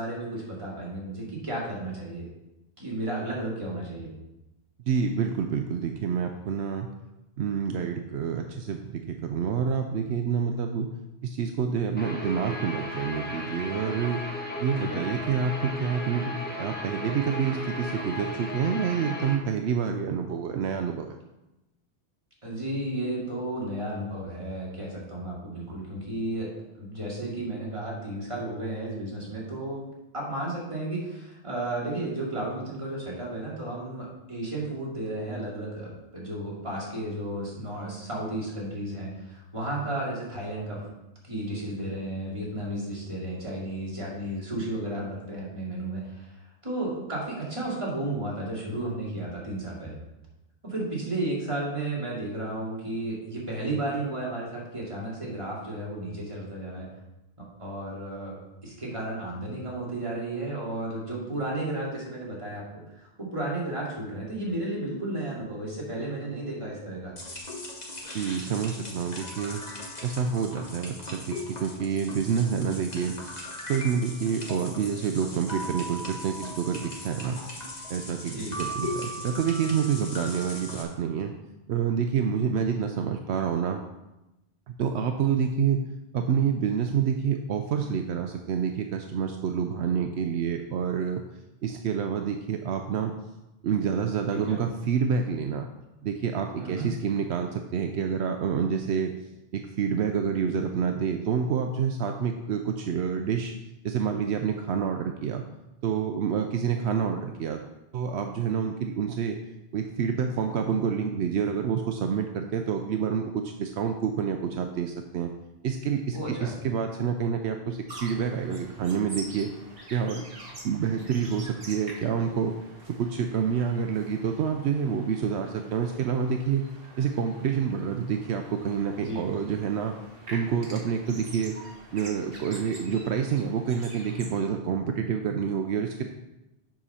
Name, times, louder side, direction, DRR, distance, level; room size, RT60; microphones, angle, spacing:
voice 1, 0.0-2.3 2.8-4.1 14.8-15.0 22.4-29.8 30.1-40.9 41.2-46.3 46.6-50.0 50.6-56.9 57.4-58.4 58.6-67.2 78.3-78.5 94.3-94.6 96.6-96.9 116.1-116.5 129.0-129.2, right 1 dB, 30° right, -5 dB, 2.6 m, -33 dB
voice 2, 4.9-6.9 7.4-10.9 11.2-14.2 14.6-21.2 68.1-69.6 70.0-73.2 73.7-77.4 77.9-81.3 81.7-83.8 84.7-85.8 86.1-91.2 91.6-93.1 93.6-95.7 96.0-99.1 99.5-103.5 103.8-105.4 105.8-107.7 107.9-109.4 109.7-113.3 113.6-115.3 115.6-119.5 119.9-120.2 120.6-122.5 122.9-126.6 127.0-130.0 130.3-131.6 131.9-136.0, right 7 dB, 80° right, 5 dB, 0.9 m, -28 dB
Guitar, 12.0-19.3, left 1 dB, 10° left, 1.0 m, -35 dB
sound 1, 67.2-80.8, left 1 dB, 40° left, 1.5 m, -38 dB
sound 2, 117.9-134.5, right 2 dB, 60° right, 1.7 m, -46 dB
7.6 x 5.0 x 5.6 m, 0.95 s
omnidirectional pair, 1.1 m